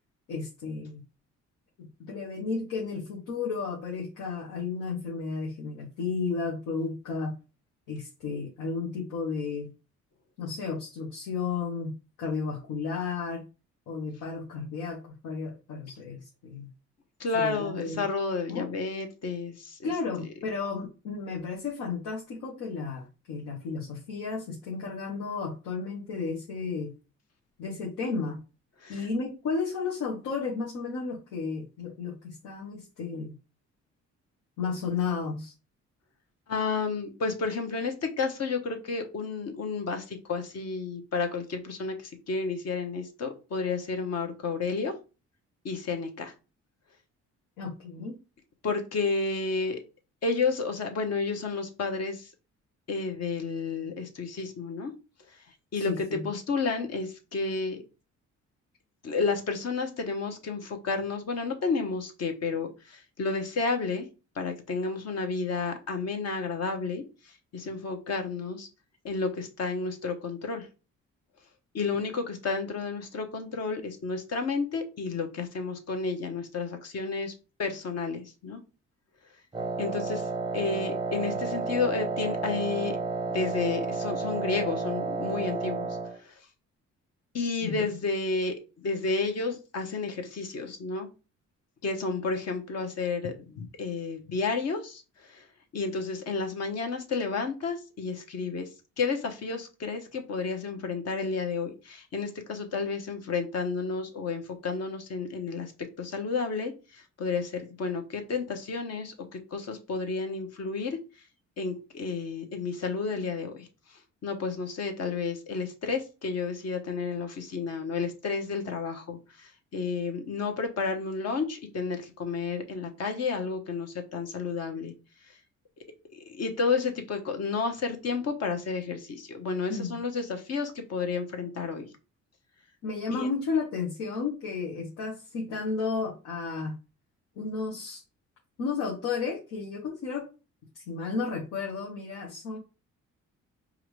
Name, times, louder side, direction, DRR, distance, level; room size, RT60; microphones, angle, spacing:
voice 1, 0.3-1.0 1.8-7.3 7.9-9.7 10.4-11.9 12.2-13.4 13.9-16.7 17.3-18.0 18.5-18.7 19.8-26.9 27.6-28.4 28.9-33.3 34.6-35.5 47.6-48.2 55.8-56.3 87.6-87.8 129.7-130.0 132.8-136.8 137.4-138.0 138.6-140.3 140.7-142.6, left 4 dB, 85° left, -2 dB, 1.0 m, -33 dB
voice 2, 17.2-19.9 28.8-29.1 36.5-44.9 45.6-46.3 48.6-49.8 50.2-52.3 52.9-54.9 55.7-57.8 59.0-64.1 64.4-67.0 67.5-68.7 69.0-70.7 71.7-77.3 77.6-78.6 79.8-80.2 80.5-82.9 83.3-86.0 86.2-86.3 87.3-88.5 88.8-91.1 91.8-95.0 95.3-95.4 95.7-98.7 99.0-105.7 106.0-111.0 111.6-113.7 114.2-124.9 126.1-131.9 133.1-133.2, left 4 dB, 55° left, 5 dB, 1.0 m, -31 dB
Wind instrument woodwind instrument, 79.5-86.2, right 4 dB, 15° right, 0.6 m, -31 dB
4.7 x 2.5 x 3.1 m, 0.31 s
cardioid pair, 90°, 30 cm